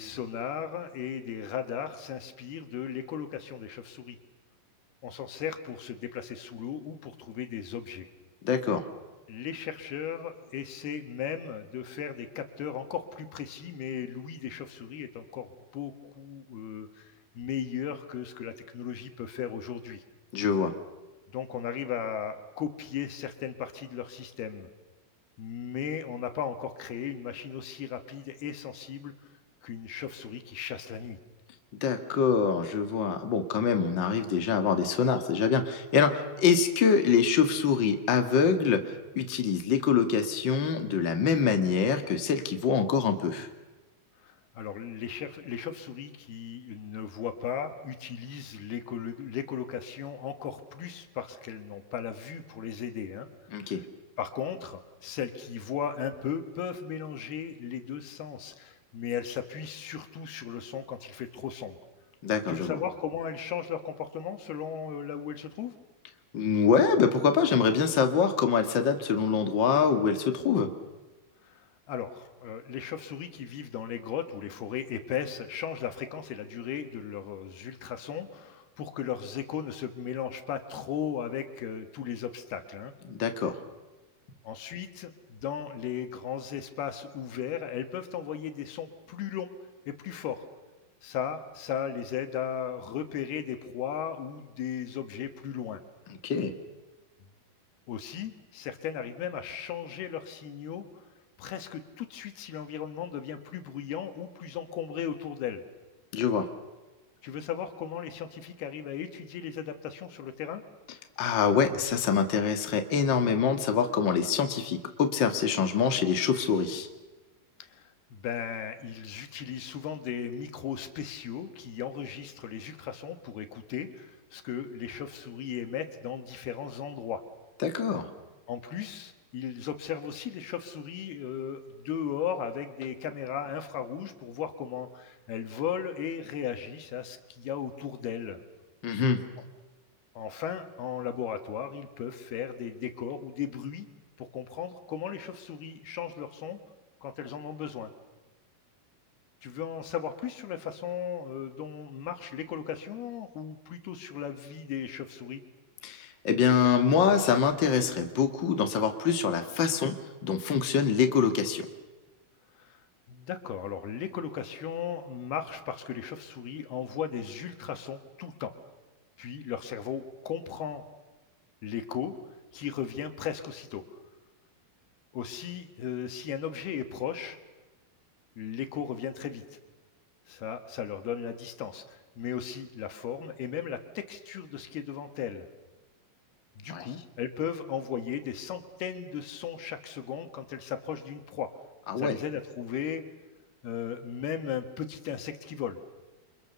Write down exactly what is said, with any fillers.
sonars et des radars s'inspirent de l'écholocation des chauves-souris. On s'en sert pour se déplacer sous l'eau ou pour trouver des objets. D'accord. Les chercheurs essaient même de faire des capteurs encore plus précis, mais l'ouïe des chauves-souris est encore beaucoup euh, meilleure que ce que la technologie peut faire aujourd'hui. Je vois. Donc on arrive à copier certaines parties de leur système, mais on n'a pas encore créé une machine aussi rapide et sensible qu'une chauve-souris qui chasse la nuit. D'accord, je vois. Bon, quand même, on arrive déjà à avoir des sonars, c'est déjà bien. Et alors, est-ce que les chauves-souris aveugles utilisent l'écholocation de la même manière que celles qui voient encore un peu? Alors, les, cher- les chauves-souris qui ne voient pas utilisent l'écolo- l'écholocation encore plus parce qu'elles n'ont pas la vue pour les aider, hein. Ok, Par contre, celles qui voient un peu peuvent mélanger les deux sens, mais elles s'appuient surtout sur le son quand il fait trop sombre. Tu d'accord, veux je vois. savoir comment elles changent leur comportement selon euh, là où elles se trouvent? Ouais, bah pourquoi pas, j'aimerais bien savoir comment elles s'adaptent selon l'endroit où elles se trouvent. Alors, euh, les chauves-souris qui vivent dans les grottes ou les forêts épaisses changent la fréquence et la durée de leurs ultrasons pour que leurs échos ne se mélangent pas trop avec euh, tous les obstacles, hein. D'accord, Ensuite, dans les grands espaces ouverts, elles peuvent envoyer des sons plus longs et plus forts. Ça, ça les aide à repérer des proies ou des objets plus loin. ok. Aussi, certaines arrivent même à changer leurs signaux presque tout de suite si l'environnement devient plus bruyant ou plus encombré autour d'elles. Je vois. Tu veux savoir comment les scientifiques arrivent à étudier les adaptations sur le terrain? Ah ouais, ça, ça m'intéresserait énormément de savoir comment les scientifiques observent ces changements chez les chauves-souris. Ben, ils utilisent souvent des micros spéciaux qui enregistrent les ultrasons pour écouter ce que les chauves-souris émettent dans différents endroits. D'accord. En plus, ils observent aussi les chauves-souris euh, dehors avec des caméras infrarouges pour voir comment elles volent et réagissent à ce qu'il y a autour d'elles. Mhm. Enfin, en laboratoire, ils peuvent faire des décors ou des bruits pour comprendre comment les chauves-souris changent leur son quand elles en ont besoin. Tu veux en savoir plus sur la façon euh, dont marche l'écholocation ou plutôt sur la vie des chauves-souris? Eh bien, moi, ça m'intéresserait beaucoup d'en savoir plus sur la façon dont fonctionne l'écolocation. D'accord, alors l'écholocation marche parce que les chauves-souris envoient des ultrasons tout le temps. Puis leur cerveau comprend l'écho qui revient presque aussitôt. Aussi, euh, si un objet est proche, l'écho revient très vite. Ça, ça leur donne la distance, mais aussi la forme et même la texture de ce qui est devant elles. Du coup, Ouais. elles peuvent envoyer des centaines de sons chaque seconde quand elles s'approchent d'une proie. Ah Ça ouais. les aide à trouver euh, même un petit insecte qui vole.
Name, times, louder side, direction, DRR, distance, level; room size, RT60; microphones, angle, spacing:
voice 1, 0.0-4.2 5.0-8.1 9.3-20.0 21.3-24.7 25.4-29.1 29.6-31.2 44.2-53.3 53.5-53.9 54.2-61.8 62.5-65.8 71.4-82.9 84.4-89.5 89.9-90.5 91.0-95.8 97.9-101.0 101.4-105.6 107.2-110.6 117.6-127.2 128.5-138.4 139.4-139.5 140.2-143.9 144.2-146.6 147.0-147.9 149.4-155.4 162.6-162.8 163.1-168.5 169.2-170.8 171.6-172.2 172.5-173.8 175.1-177.4 178.4-179.6 180.3-185.5 186.6-191.5 192.0-193.0 193.6-195.8, left 8 dB, 85° left, 8 dB, 3.6 m, -36 dB
voice 2, 8.4-8.8 20.3-20.7 31.8-38.8 39.2-43.5 53.5-53.8 62.2-62.8 66.3-70.7 83.1-83.6 96.2-96.5 106.1-106.5 111.2-116.9 127.6-128.1 138.8-139.2 155.8-159.9 160.2-161.7 186.7-186.8 191.9-192.1, left 6 dB, 40° left, 6 dB, 1.8 m, -25 dB
28.5 x 25.5 x 6.9 m, 1.2 s
omnidirectional pair, 4.4 m